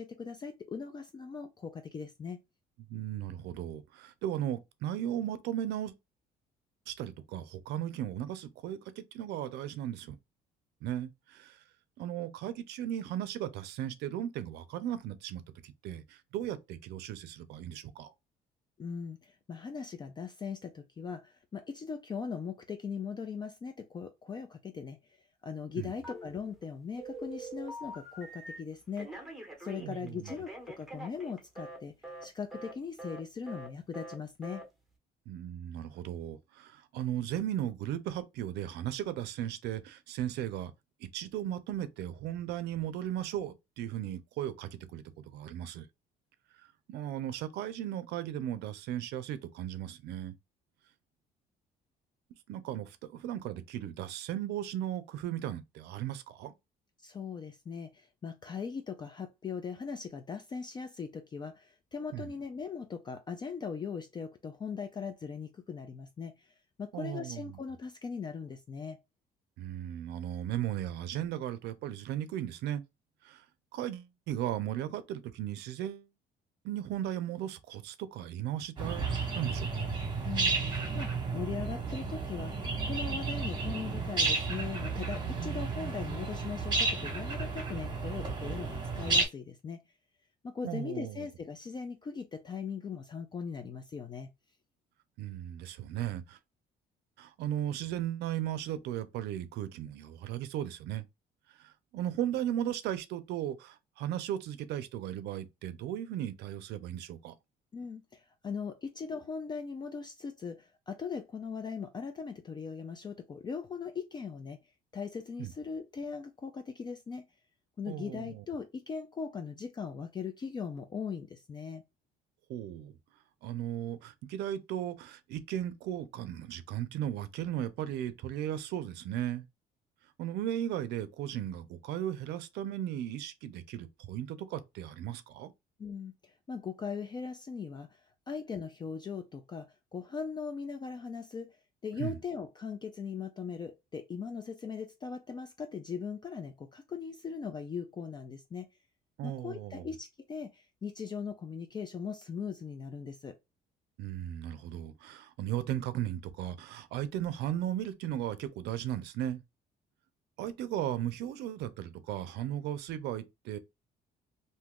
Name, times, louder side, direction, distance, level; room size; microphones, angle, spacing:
voice 1, 0.0-2.4 18.8-25.0 25.4-29.1 29.6-31.9 32.2-34.6 57.0-69.0 80.2-80.6 80.9-89.8 90.4-94.3 107.7-114.6 114.9-117.2 117.8-121.8 135.8-141.6 141.8-148.7 149.2-153.3, left 6 dB, 25° left, 0.4 m, -40 dB
voice 2, 2.9-5.9 6.9-10.2 10.8-11.6 12.0-18.1 25.8-25.9 29.8-30.3 35.3-40.7 41.0-45.9 46.6-50.3 52.5-56.5 62.1-62.3 66.9-67.6 69.6-72.8 73.2-73.4 73.7-76.1 76.6-79.9 90.6-91.3 95.2-96.4 97.2-101.0 101.5-107.3 115.4-115.5 117.9-118.4 122.5-122.9 123.4-129.5 130.2-135.5 142.0-142.2 149.2-149.9 154.0-159.4 160.4-163.6, right 11 dB, 80° right, 0.5 m, -36 dB
Telephone, 26.0-26.6 27.0-28.6 29.0-31.8 32.0-32.3 32.5-32.7 33.0-33.2 33.5-33.7 33.9-34.2 34.4-34.6, right 1 dB, ahead, 1.1 m, -44 dB
sound 1, 78.8-89.3, right 4 dB, 25° right, 1.1 m, -32 dB
2.6 x 2.3 x 3.5 m
cardioid pair, 110°, 17 cm